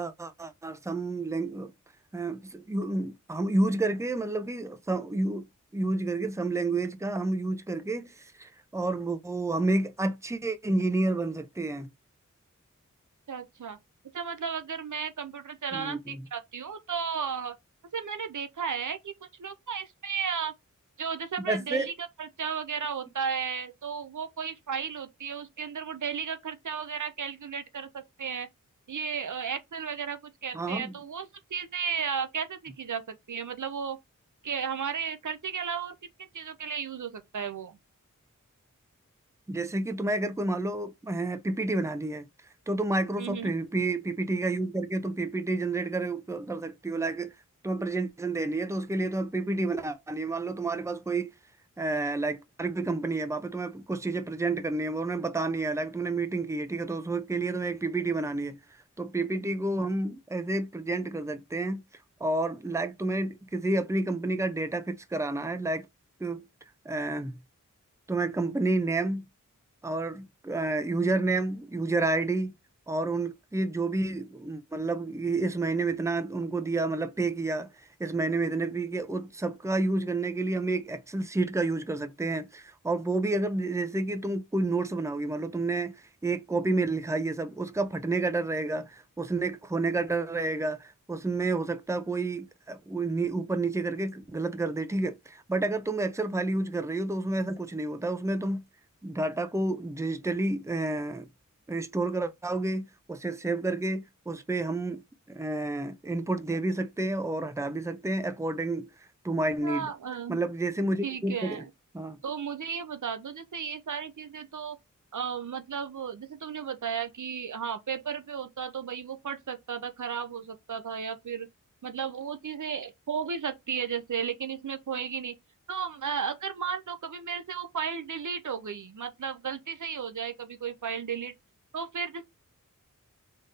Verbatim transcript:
सम हम यूज करके मतलब कि सम यू, यूज करके सम लैंग्वेज का हम यूज करके और वो हम एक अच्छे इंजीनियर बन सकते हैं। अच्छा अच्छा अच्छा, मतलब अगर मैं कंप्यूटर चलाना सीख हम्म। जाती हूँ तो अ, वैसे मैंने देखा है कि कुछ लोग ना इसमें अ, जो जैसे अपने वैसे डेली का खर्चा वगैरह होता है तो वो कोई फाइल होती है उसके अंदर वो डेली का खर्चा वगैरह कैलकुलेट कर सकते हैं। ये एक्सेल वगैरह कुछ कहते हाँ हैं, तो वो सब चीजें अ, कैसे सीखी जा सकती है? मतलब वो कि हमारे खर्चे के अलावा और किस किस चीजों के लिए यूज हो सकता है वो? जैसे कि तुम्हें अगर कोई मान लो पीपीटी बनानी है तो तुम हम्म माइक्रोसॉफ्ट हम्म पीपीटी का यूज करके तुम पीपीटी जनरेट कर कर सकती हो। लाइक तुम्हें प्रेजेंटेशन देनी है तो उसके लिए तुम्हें पीपीटी बनानी है। मान लो तुम्हारे पास कोई लाइक तुम्हारी कोई कंपनी है, वहाँ पे तुम्हें कुछ चीज़ें प्रेजेंट करनी है, वो उन्हें बतानी है। लाइक तुमने मीटिंग की है, ठीक है, तो उसके लिए तुम्हें एक पीपीटी बनानी है। तो पीपीटी को हम ऐसे प्रेजेंट कर सकते हैं। और लाइक तुम्हें किसी अपनी कंपनी का डेटा फिक्स कराना है, लाइक तुम्हें कंपनी नेम और यूजर नेम, यूजर आईडी, और उनकी जो भी मतलब ये इस महीने में इतना उनको दिया, मतलब पे किया, इस महीने में इतने पे किया, उस सबका यूज करने के लिए हम एक एक्सेल सीट का यूज कर सकते हैं। और वो भी अगर जैसे कि तुम कोई नोट्स बनाओगी, मान लो तुमने एक कॉपी में लिखा है ये सब, उसका फटने का डर रहेगा, उसने खोने का डर रहेगा, उसमें हो सकता है कोई अ, वो नी- ऊपर नीचे करके गलत कर दे, ठीक है। बट अगर तुम एक्सेल फाइल यूज कर रही हो तो उसमें ऐसा कुछ नहीं होता। उसमें तुम डाटा को डिजिटली स्टोर कराओगे, उसे सेव करके उस पे हम इनपुट दे भी सकते हैं और हटा भी सकते हैं अकॉर्डिंग टू माय नीड। अच्छा, मतलब जैसे मुझे, ठीक है। हाँ तो मुझे ये बता दो, जैसे ये सारी चीजें तो आ, मतलब जैसे तुमने बताया कि हाँ पेपर पे होता तो भाई वो फट सकता था, खराब हो सकता था, या फिर मतलब वो चीजें खो भी सकती है जैसे, लेकिन इसमें खोएगी नहीं। तो अ, अगर मान लो कभी मेरे से वो फाइल डिलीट हो गई, मतलब गलती से ही हो जाए कभी कोई फाइल डिलीट, तो फिर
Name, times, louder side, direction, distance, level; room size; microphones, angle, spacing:
voice 1, 0.0-1.7 2.1-5.5 5.7-11.9 15.7-16.3 21.5-21.9 30.5-30.9 39.5-42.3 42.7-47.3 47.6-51.3 51.8-58.6 59.0-61.8 62.2-65.9 66.2-66.5 66.8-67.4 68.1-69.2 69.8-72.5 72.9-98.6 99.0-101.3 101.7-108.9 109.2-109.9 110.3-111.6 111.9-112.2, right 2 dB, 10° right, 0.6 m, -30 dB
voice 2, 13.3-13.8 14.1-17.5 17.9-19.1 19.4-20.5 21.0-28.5 28.9-34.0 34.4-35.9 36.2-37.8 43.2-43.5 109.6-110.4 111.0-111.7 112.2-114.8 115.1-121.5 121.8-125.3 125.7-131.3 131.7-132.2, right 7 dB, 70° right, 0.6 m, -34 dB
3.6 x 2.6 x 3.9 m
wide cardioid pair, 40°, 32 cm